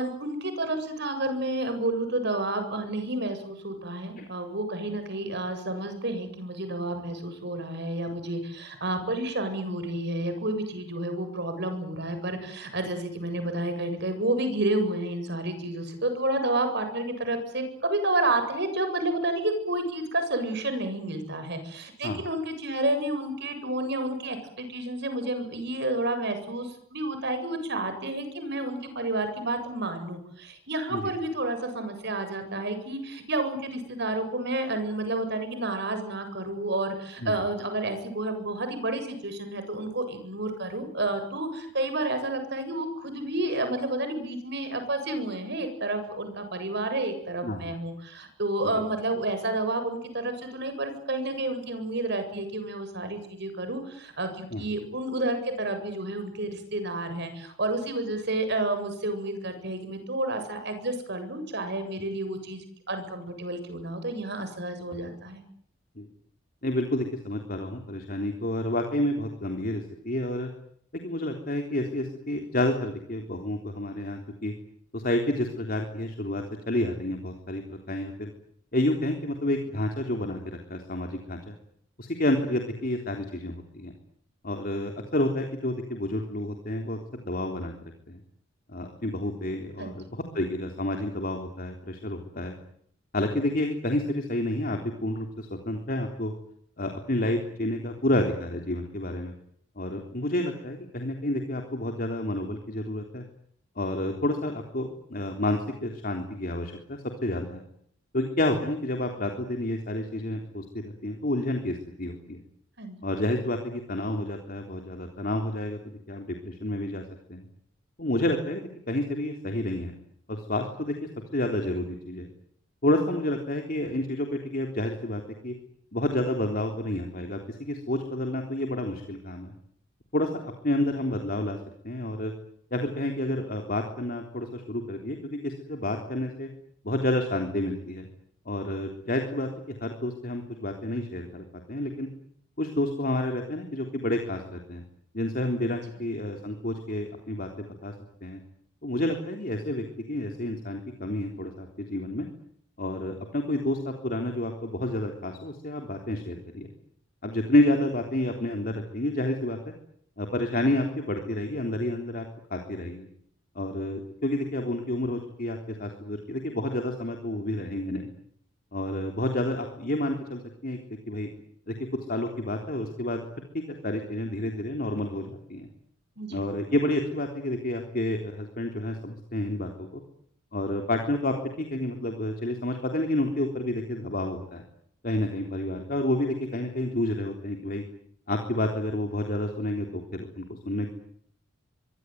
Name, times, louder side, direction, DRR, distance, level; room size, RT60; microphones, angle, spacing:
voice 1, 0.0-65.4 89.8-90.0 112.8-113.0 176.2-176.4, right 2 dB, 60° right, 9 dB, 7.9 m, -30 dB
voice 2, 66.6-70.5 71.0-74.5 74.9-78.3 78.7-81.5 82.0-83.9 84.4-87.7 88.1-88.2 88.7-92.6 93.1-96.3 96.8-99.3 99.8-103.2 103.8-107.6 108.1-112.4 113.0-115.8 116.1-117.0 117.3-117.5 118.0-119.9 120.3-122.3 122.8-125.5 125.9-129.5 130.1-130.3 130.6-131.6 131.8-132.3 132.7-136.5 136.8-138.1 138.5-139.5 139.8-142.1 142.6-144.8 145.1-147.9 148.2-148.4 148.8-152.3 152.8-156.7 157.2-159.6 160.2-162.3 162.5-163.1 163.6-168.1 168.7-170.8 171.1-171.3 171.7-171.8 172.1-173.3 173.5-175.7 176.3-180.0 180.5-184.6 185.0-187.8 188.3-190.9, left 1 dB, 45° left, 4 dB, 3.6 m, -29 dB
25.0 x 24.5 x 9.5 m, 0.67 s
head